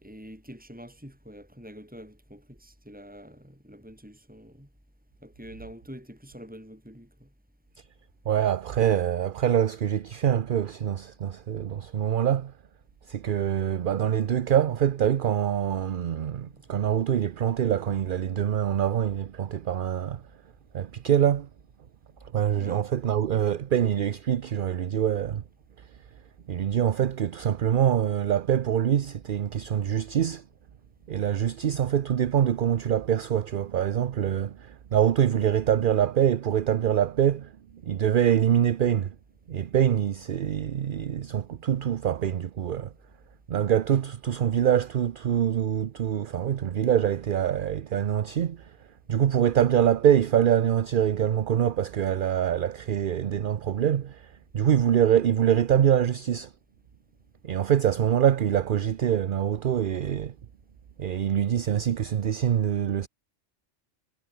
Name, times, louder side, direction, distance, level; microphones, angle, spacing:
voice 1, 0.0-4.7 5.2-7.3 16.5-16.6 22.5-22.8, equal, 5° right, 5.1 m, -46 dB
voice 2, 8.3-12.5 13.1-20.2 20.7-21.5 22.3-25.4 26.5-30.4 31.1-37.5 37.8-39.1 39.5-42.9 43.5-48.6 49.1-56.5 57.4-60.3 61.0-63.1, right 9 dB, 50° right, 0.7 m, -24 dB
omnidirectional pair, 1.3 m